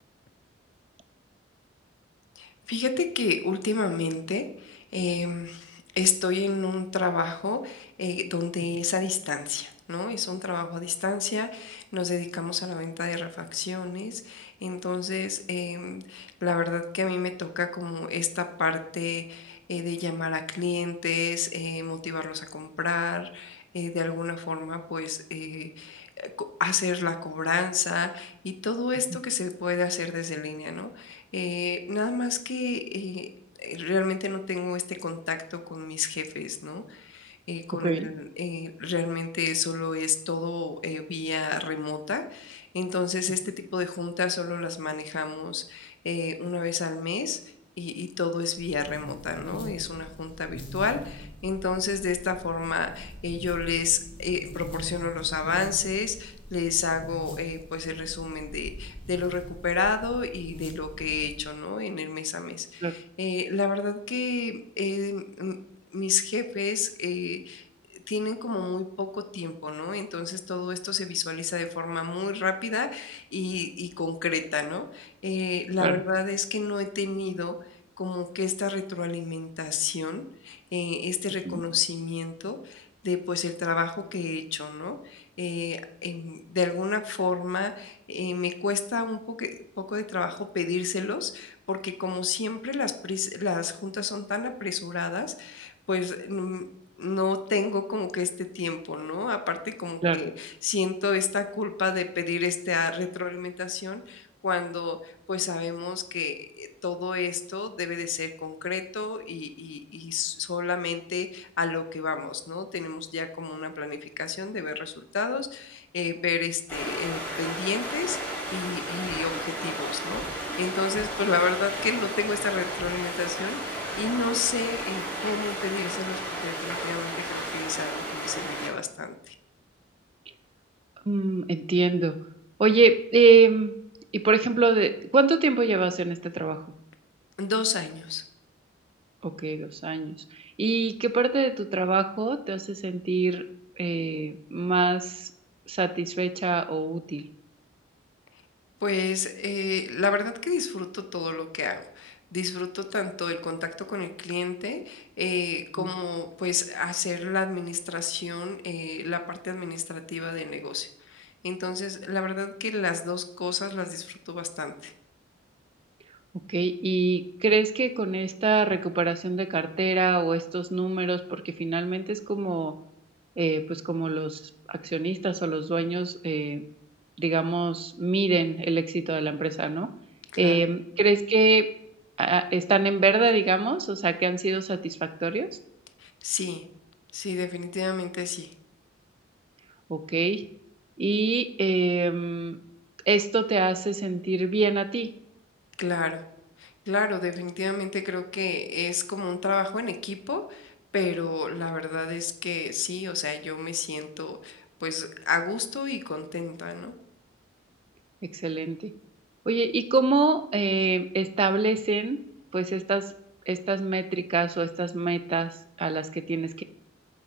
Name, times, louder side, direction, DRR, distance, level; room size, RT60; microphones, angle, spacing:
voice 1, 2.4-33.3 33.6-47.4 47.8-65.6 65.9-67.6 67.9-77.5 78.0-89.5 89.8-96.6 97.0-129.3 137.4-138.2 148.8-164.9 180.3-180.6 186.0-186.6 187.1-188.5 195.8-196.2 196.6-206.9, left 5 dB, 85° left, 10 dB, 0.7 m, -30 dB
sound 1, 48.6-61.4, left 1 dB, 30° left, 1.4 m, -42 dB
sound 2, 116.7-128.7, right 1 dB, 10° left, 3.1 m, -33 dB
voice 2, 131.1-132.2 132.6-133.7 134.2-136.6 139.2-143.4 143.8-145.3 145.7-147.3 155.8-155.9 166.5-172.7 173.4-174.4 174.7-176.7 177.2-179.9 180.4-181.7 182.2-185.5 189.9-190.4 191.0-192.6 193.1-195.1 208.3-208.9 209.5-212.2 212.5-213.0 213.5-215.5 215.8-216.6, right 3 dB, 30° right, 12 dB, 0.5 m, -24 dB
8.8 x 7.1 x 3.1 m, 0.78 s
head